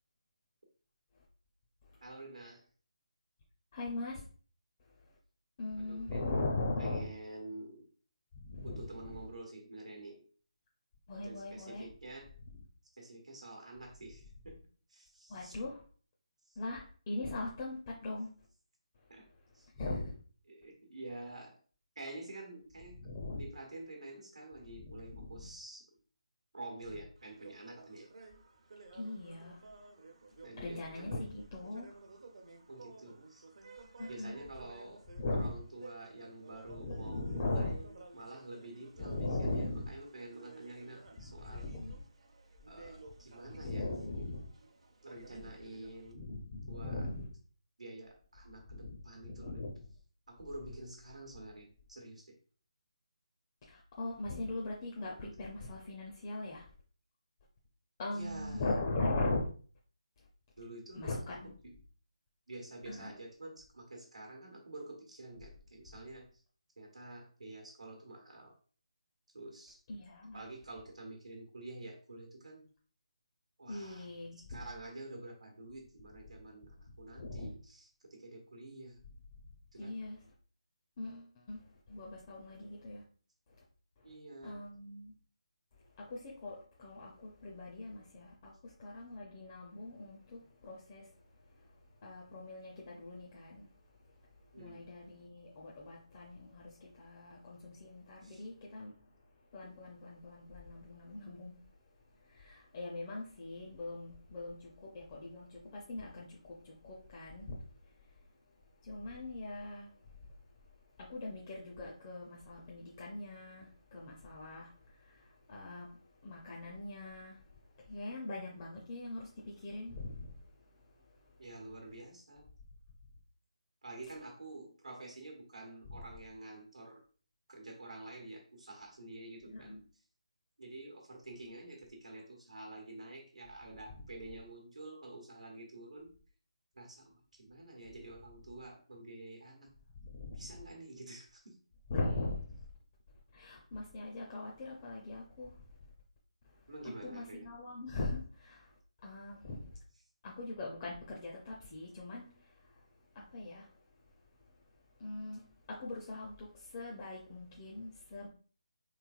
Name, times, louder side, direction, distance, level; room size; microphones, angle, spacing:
voice 1, 2.0-2.7 5.8-6.3 6.8-7.9 8.6-10.3 11.2-12.3 12.9-14.6 14.9-15.6 16.5-16.6 19.1-19.2 19.5-19.7 20.5-21.6 22.0-23.0 23.3-25.9 26.5-28.1 30.4-31.2 32.7-33.5 34.1-35.0 35.3-37.9 38.1-41.7 42.7-43.9 45.0-46.3 46.7-47.1 47.8-49.6 50.3-52.4 58.1-58.7 60.6-61.7 62.5-66.4 66.8-68.5 69.3-69.8 70.3-72.6 73.6-74.1 74.5-79.0 79.7-79.9 84.0-84.6 94.5-94.8 98.2-98.4 121.4-122.5 123.8-127.0 127.5-129.8 130.6-136.1 136.7-139.7 140.3-141.6 146.7-147.5, right 2 dB, 90° right, 0.9 m, -48 dB
voice 2, 3.7-4.2 4.8-5.2 5.6-7.1 8.3-9.2 11.1-11.8 15.3-15.8 16.6-18.3 19.0-19.2 19.7-20.2 23.0-23.5 24.7-25.5 28.9-29.6 30.6-32.0 34.0-34.4 35.2-35.5 36.7-37.8 39.0-39.9 41.2-42.0 43.5-44.5 46.1-47.3 48.7-49.9 53.7-56.7 58.0-59.5 60.2-60.3 60.9-61.5 62.9-63.1 69.9-70.4 73.7-74.6 77.2-77.5 79.8-80.3 81.0-83.0 83.5-83.6 84.0-84.1 84.4-85.2 85.8-101.7 102.1-108.4 108.8-110.3 110.8-121.4 129.5-129.8 139.9-140.5 141.9-142.7 143.3-145.8 146.4-146.7 147.0-149.8 150.2-154.1 154.4-154.6 154.9-158.3, left 2 dB, 30° left, 0.5 m, -41 dB
sound 1, 27.2-46.1, right 3 dB, 65° right, 0.7 m, -55 dB
3.3 x 3.1 x 2.3 m
figure-of-eight pair, 165°, 3 cm